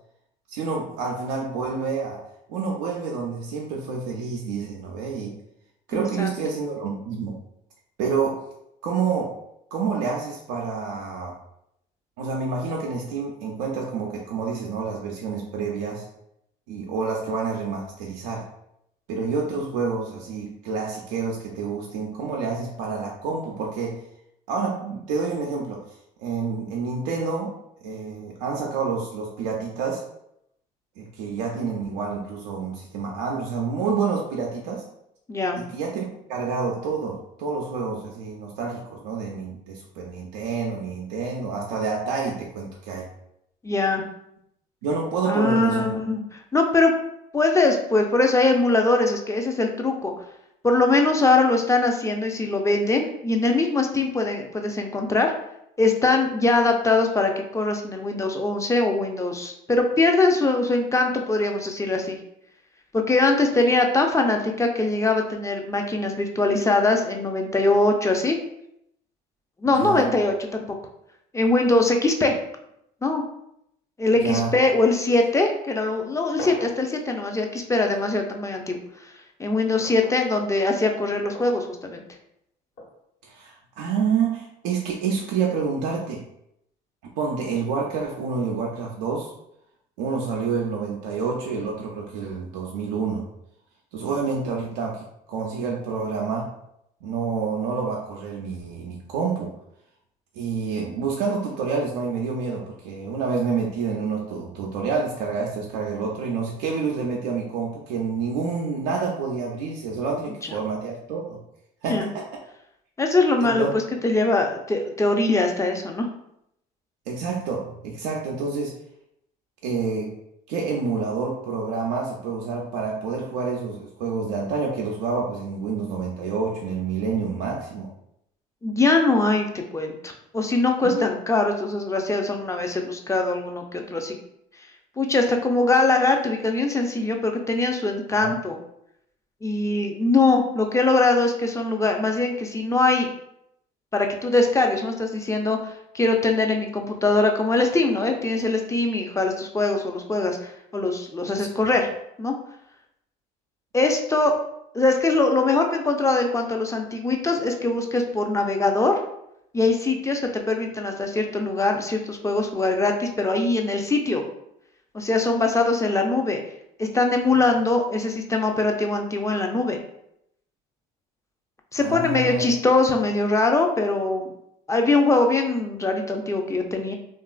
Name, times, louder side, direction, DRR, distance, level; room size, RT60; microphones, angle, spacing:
voice 1, 0.5-2.2 2.5-5.4 5.9-7.4 8.0-8.4 8.8-9.3 9.7-11.4 12.2-16.1 16.7-18.5 19.1-24.0 24.5-27.5 27.8-30.0 31.0-34.8 35.5-43.1 44.8-45.9 69.7-70.1 74.2-74.6 83.2-86.2 87.2-89.3 90.0-93.3 93.9-96.5 97.0-99.5 100.3-111.4 111.8-112.2 113.4-113.7 117.1-118.8 119.6-120.2 120.5-127.9 130.8-131.0 138.1-138.3 167.3-167.5 171.8-172.5, right 5 dB, 85° right, -1 dB, 0.4 m, -28 dB
voice 2, 5.9-6.3 35.3-35.6 43.6-44.0 45.3-46.9 47.3-50.1 50.6-55.3 55.8-62.2 62.9-68.4 69.6-70.6 71.3-72.4 73.0-73.2 74.0-78.8 79.4-82.0 111.9-112.1 113.0-116.1 128.6-129.5 129.7-134.2 135.0-138.6 139.4-143.1 143.9-151.9 152.2-152.4 153.7-154.3 154.7-159.0 159.5-164.3 164.9-166.4 166.8-169.8 171.7-174.3 174.7-176.9, left 2 dB, 15° left, 3 dB, 0.5 m, -22 dB
sound 1, 74.5-74.9 75.2-75.3 76.4-76.8 78.0-78.1 79.8-80.2 81.3-81.5 82.8-82.9, left 2 dB, 60° left, 1.2 m, -38 dB
2.9 x 2.4 x 2.3 m, 0.78 s
hypercardioid pair, 65°, 21 cm